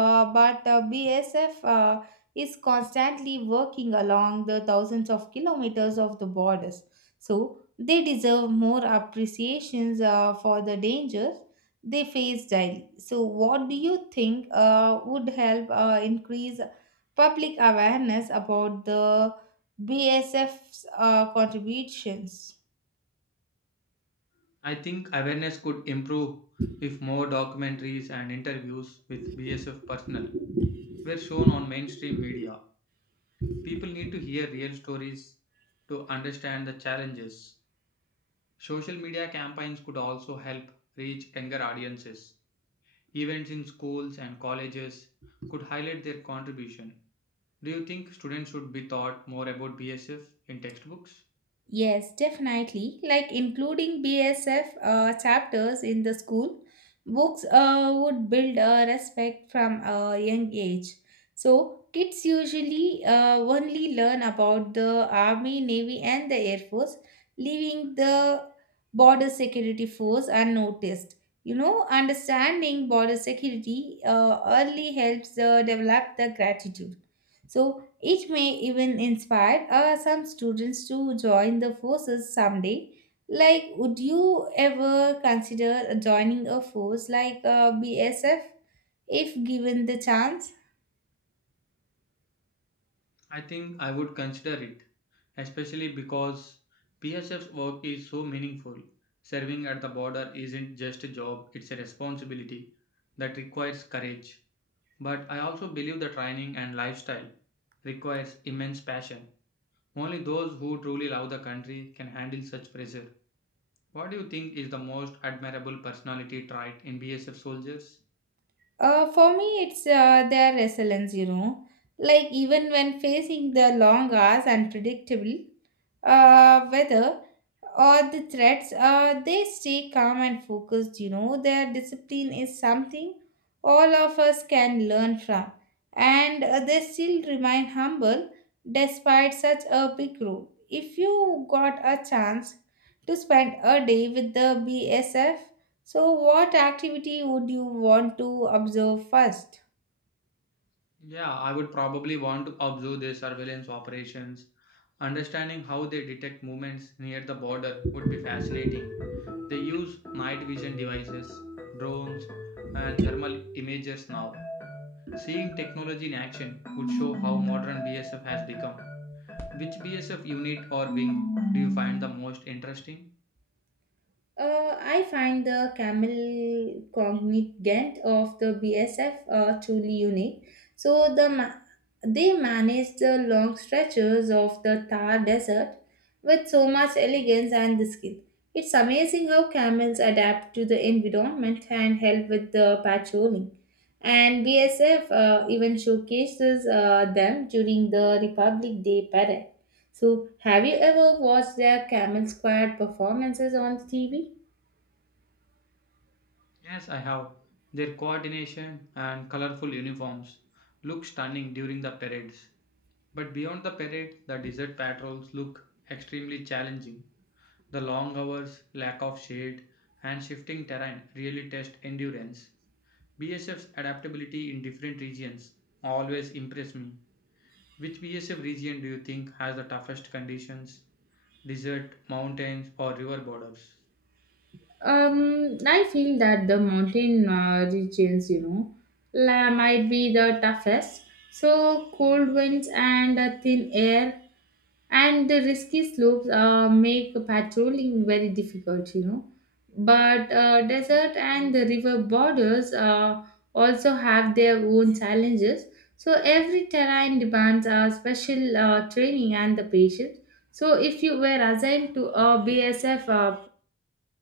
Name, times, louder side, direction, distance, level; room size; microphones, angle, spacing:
voice 1, 0.0-2.0 2.4-6.7 7.3-7.5 7.8-11.3 11.8-12.8 13.1-16.7 17.2-19.3 19.8-20.5 20.8-22.5 29.2-29.6 30.1-31.0 31.4-31.5 32.1-32.5 33.4-33.7 45.4-45.5 51.7-56.6 57.1-60.9 61.4-66.9 67.4-68.4 68.9-71.0 71.5-76.9 77.5-82.8 83.3-88.4 89.1-90.4 118.8-121.6 122.0-125.4 126.0-127.2 127.6-133.1 133.6-135.5 136.0-138.3 138.7-140.4 140.7-142.4 143.1-145.4 145.9-149.4 158.0-159.2 162.6-163.1 165.1-165.2 174.4-180.3 180.8-181.5 182.0-185.7 186.2-188.1 188.5-193.5 194.0-199.4 200.0-204.2 234.8-238.7 239.1-240.9 241.3-244.1 244.9-249.2 249.7-253.2 253.5-255.6 256.1-260.1 260.6-263.5, right 3 dB, 50° right, 0.7 m, -23 dB
voice 2, 24.6-26.3 26.8-30.3 31.0-32.6 33.6-35.3 35.9-37.5 38.6-40.6 41.0-42.3 43.1-45.0 45.5-46.9 47.6-50.2 50.5-51.2 93.3-94.7 95.4-96.5 97.0-98.8 99.2-102.6 103.2-104.4 105.0-107.3 107.8-109.2 109.9-113.1 113.9-118.0 151.0-154.4 154.7-158.9 159.5-161.4 161.7-162.3 162.7-164.4 165.2-168.8 169.5-171.2 171.5-173.0 206.6-207.3 207.7-210.3 210.8-212.5 213.1-215.5 215.9-217.0 217.7-219.6 220.0-222.5 223.2-225.5 225.8-227.0 227.8-230.8 231.4-233.7, left 2 dB, 50° left, 1.2 m, -34 dB
sound 1, 157.5-163.7 164.1-172.1, equal, 15° left, 1.1 m, -34 dB
10.0 x 6.6 x 2.9 m
head